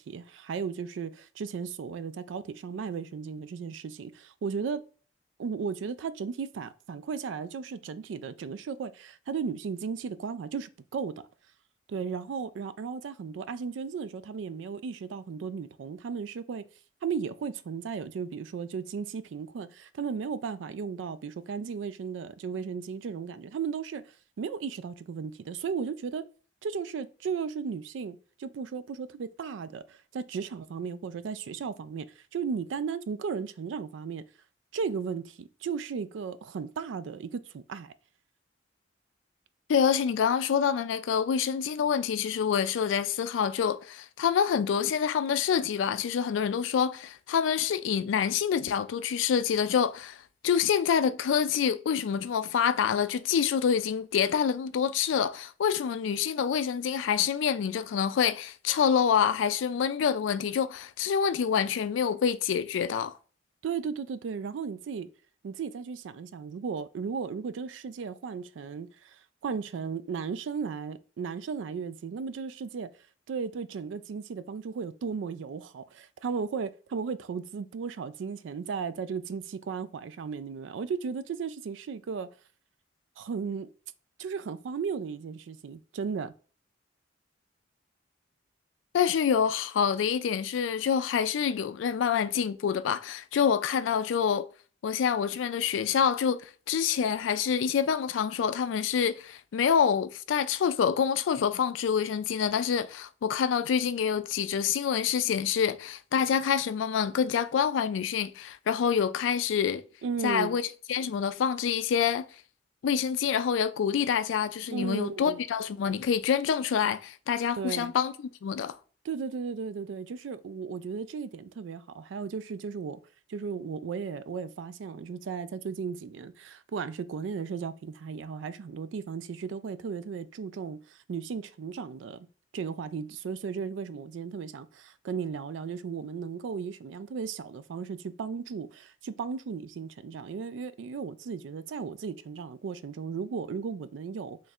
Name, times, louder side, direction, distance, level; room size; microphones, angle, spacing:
voice 1, 0.0-4.8 5.4-11.1 11.9-16.6 17.0-24.0 24.4-26.2 26.6-32.1 32.3-34.2 34.7-37.9 63.6-65.1 65.4-69.2 69.4-72.9 73.3-82.3 83.2-83.7 84.2-86.3 110.0-110.5 114.7-115.4 117.6-117.9 119.0-123.0 123.3-132.3 132.5-144.4, right 6 dB, 75° right, 0.3 m, -35 dB
voice 2, 39.7-50.2 50.4-63.2 88.9-94.5 94.8-109.8 110.2-110.6 110.9-112.3 112.8-118.1 118.4-118.8, left 7 dB, 85° left, 0.3 m, -27 dB
3.2 x 2.4 x 4.2 m
head